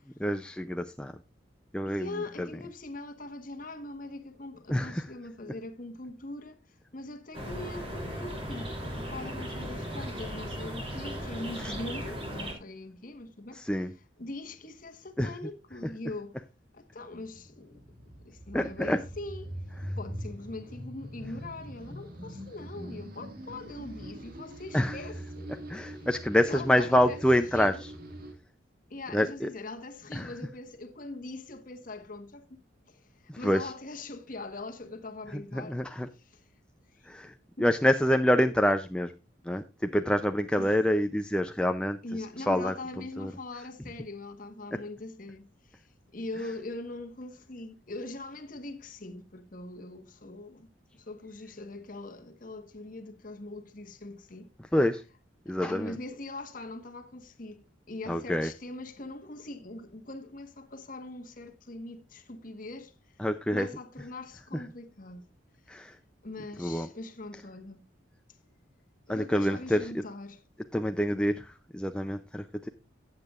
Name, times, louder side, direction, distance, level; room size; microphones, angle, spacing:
voice 1, 0.2-1.1 1.7-2.5 4.7-5.1 11.6-11.7 13.5-13.9 15.2-15.3 18.5-19.0 24.7-25.0 25.7-27.9 29.1-29.5 30.1-30.3 33.3-33.7 35.3-36.1 37.1-37.3 37.6-39.1 39.4-42.0 42.5-42.7 43.2-43.3 54.7-55.0 55.5-56.0 58.1-58.5 63.2-63.7 65.7-66.0 66.6-66.9 69.1-70.0 70.7-72.7, equal, 5° left, 0.4 m, -27 dB
voice 2, 1.9-6.6 6.9-13.6 14.2-16.4 16.7-17.8 18.2-19.4 20.0-25.5 26.0-26.1 26.4-27.2 27.5-27.8 28.9-32.6 32.9-35.8 36.2-36.4 37.0-37.1 37.6-37.7 40.6-40.7 42.0-50.7 50.9-54.5 55.5-57.6 57.9-62.9 63.5-65.3 66.2-67.8 69.1-70.4, left 2 dB, 45° left, 1.3 m, -42 dB
sound 1, 7.3-12.5, equal, 30° right, 3.2 m, -37 dB
deep distant turbine, 17.1-28.3, equal, 50° right, 1.9 m, -43 dB
14.5 x 8.7 x 2.4 m
head